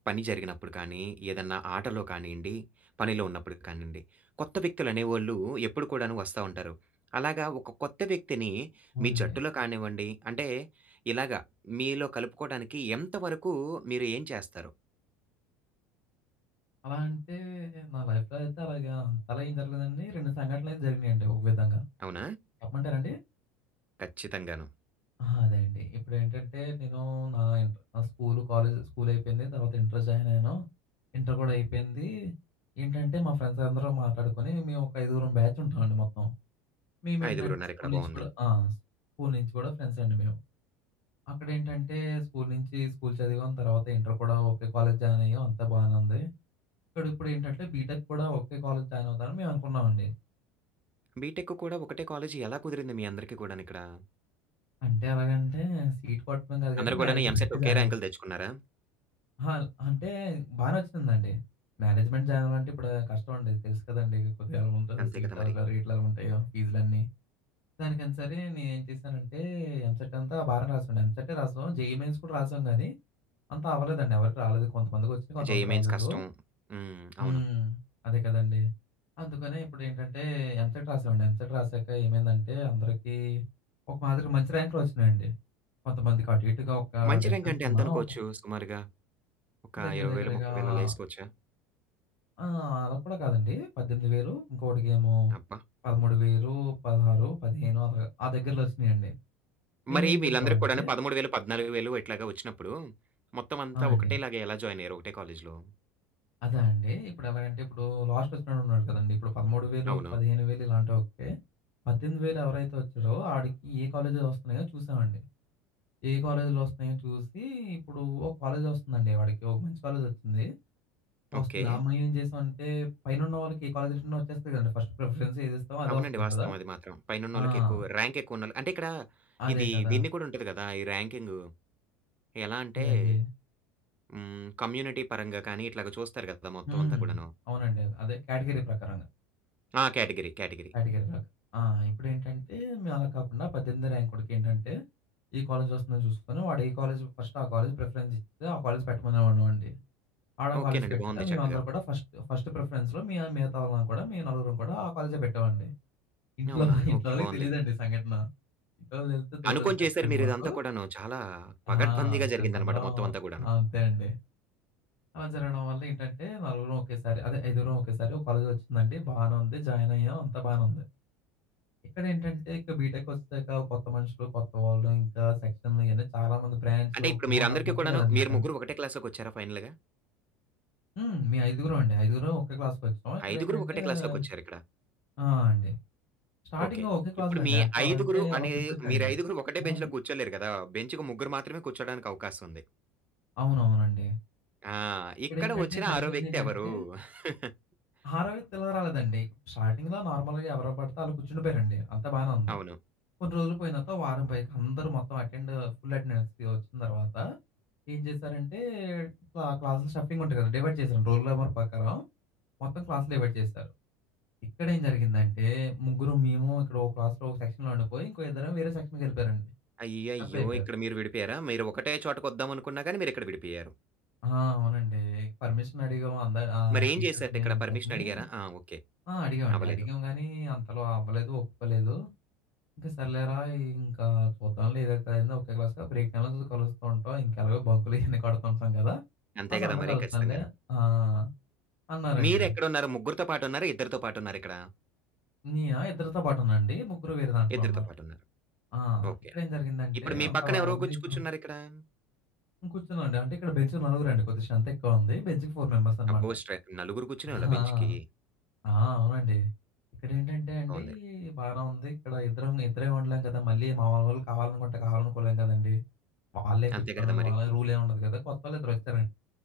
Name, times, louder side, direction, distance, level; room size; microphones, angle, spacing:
voice 1, 0.1-2.6 3.0-4.0 4.4-6.8 7.1-14.7 22.0-22.4 24.0-24.7 37.2-38.2 51.2-54.0 56.8-58.6 65.0-65.5 75.4-76.3 76.7-77.4 87.0-88.9 89.7-91.3 95.3-95.6 99.9-102.9 103.3-105.7 109.9-110.2 121.3-121.8 125.9-129.1 129.5-131.5 132.3-133.2 134.1-137.3 139.7-140.7 150.5-151.6 156.5-157.5 159.4-163.5 176.9-179.7 183.2-184.6 186.6-186.9 187.3-192.6 194.6-197.5 202.5-202.8 219.8-223.7 226.7-228.8 229.5-229.8 239.4-240.0 240.2-240.4 242.2-244.7 247.5-248.2 249.0-249.1 250.1-251.8 256.2-258.0 260.7-260.9 266.7-267.4, right 4 dB, 20° right, 0.4 m, -34 dB
voice 2, 8.9-9.3 16.8-21.8 22.7-23.2 25.2-30.6 31.1-32.3 32.8-36.3 37.0-37.5 37.8-38.7 39.2-40.3 41.3-46.3 47.0-50.1 54.8-57.9 59.4-61.4 61.8-67.1 67.8-72.9 73.5-76.2 77.2-77.8 78.0-78.7 79.2-83.4 83.9-85.3 85.8-88.0 89.8-90.9 92.4-95.3 95.8-99.1 99.9-100.9 103.7-104.1 106.4-111.4 111.8-115.2 116.0-120.5 121.3-126.5 127.3-127.9 129.4-130.0 132.8-133.3 136.7-139.0 140.7-141.2 141.5-144.8 145.3-149.8 150.4-155.7 156.4-158.3 158.9-159.7 160.0-160.6 161.7-164.1 165.1-170.8 172.0-175.4 175.6-178.5 181.0-184.2 185.2-185.8 186.5-189.1 189.6-189.9 193.4-194.2 195.3-196.8 198.0-202.6 203.2-207.4 207.9-212.0 212.6-213.6 214.6-219.4 220.2-220.6 224.2-226.9 227.3-228.2 229.1-232.1 232.8-239.0 239.5-241.3 241.9-242.5 245.4-247.8 248.7-251.2 252.6-256.2 257.3-258.0 258.6-259.5 260.0-265.8 266.3-269.0, left 4 dB, 50° left, 0.9 m, -29 dB
4.0 x 2.2 x 2.3 m
figure-of-eight pair, 70°, 8 cm